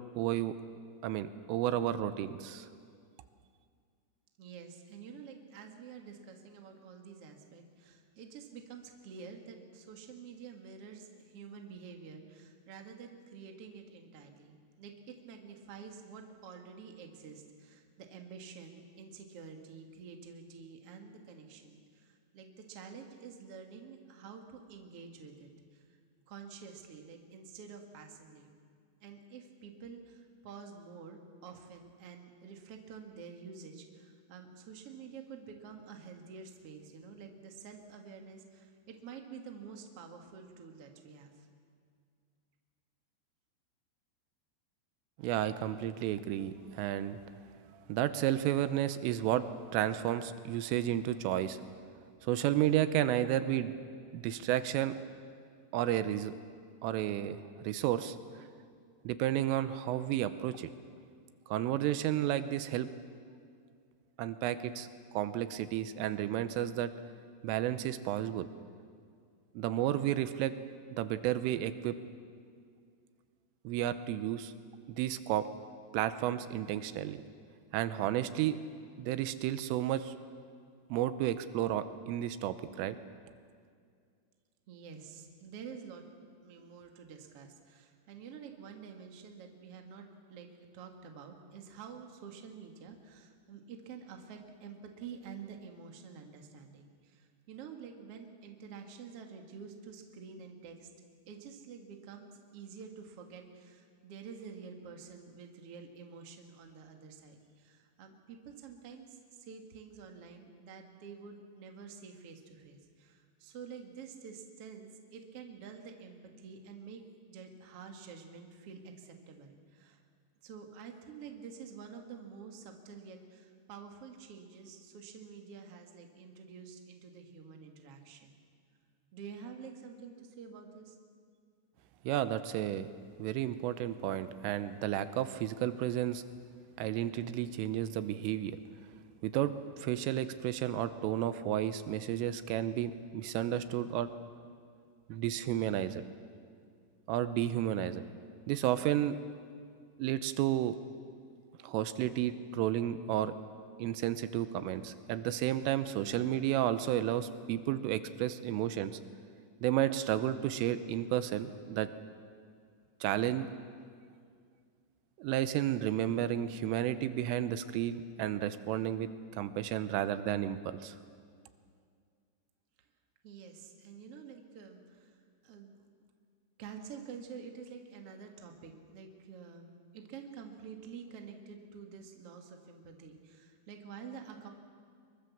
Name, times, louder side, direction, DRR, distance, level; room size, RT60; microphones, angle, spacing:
voice 1, 0.2-0.6 1.0-2.7 45.2-47.2 47.9-49.5 49.7-51.6 52.2-53.8 54.1-54.9 55.7-56.3 56.8-58.2 59.0-60.7 61.5-62.9 64.2-66.9 67.4-68.5 69.6-70.5 70.9-72.0 73.6-74.5 74.9-75.5 75.9-77.2 77.7-78.6 79.0-80.1 80.9-83.0 132.1-132.9 133.2-136.2 136.8-138.6 139.2-144.1 145.1-146.0 147.1-148.0 148.5-149.2 150.0-150.8 151.6-153.3 153.8-159.0 159.6-161.9 163.0-163.5 165.2-170.9, right 12 dB, 85° right, 12 dB, 3.3 m, -32 dB
voice 2, 4.4-25.8 26.3-28.5 29.0-41.5 84.7-86.0 86.4-100.9 101.3-117.0 117.3-120.0 120.4-128.4 129.1-131.0 173.2-175.8 176.6-184.5, right 6 dB, 60° right, 3 dB, 1.5 m, -49 dB
24.0 x 23.0 x 7.2 m, 2.2 s
omnidirectional pair, 5.8 m